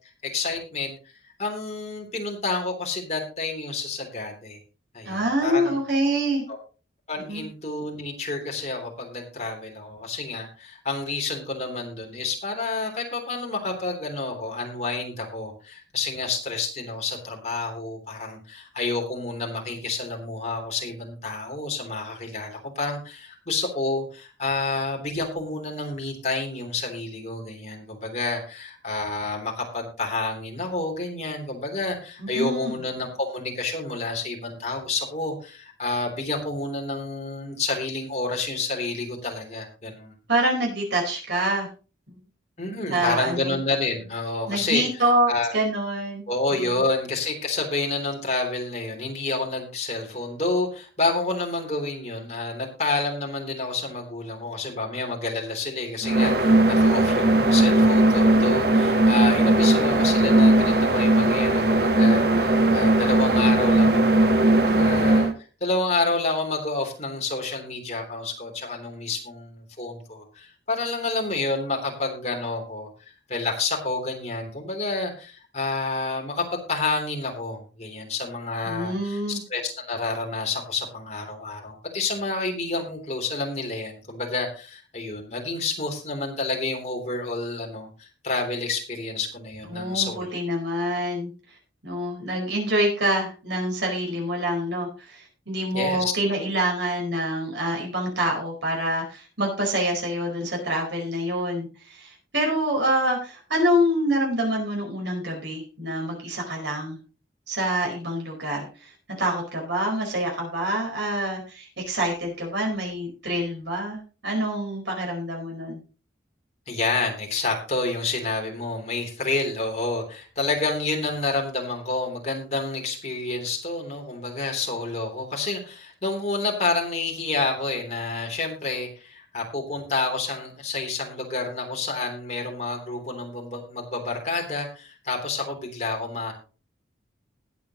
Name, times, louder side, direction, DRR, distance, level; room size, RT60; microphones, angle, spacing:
voice 1, 0.2-1.1 1.4-4.6 4.9-5.8 6.5-6.6 7.1-40.1 42.6-44.8 45.3-45.5 46.3-65.3 65.6-72.9 73.3-90.4 95.7-96.1 116.7-136.3, left 3 dB, 35° left, 1 dB, 3.5 m, -29 dB
voice 2, 5.0-6.5 7.3-7.4 32.2-32.7 40.3-41.7 42.9-43.5 44.5-46.3 46.6-46.8 78.6-79.4 89.7-91.3 91.8-107.0 107.5-108.9 109.2-115.8, right 1 dB, 70° right, 0 dB, 4.4 m, -26 dB
sound 1, 56.0-65.3, right 1 dB, 55° right, 1.4 m, -18 dB
20.0 x 7.3 x 3.0 m, 0.35 s
head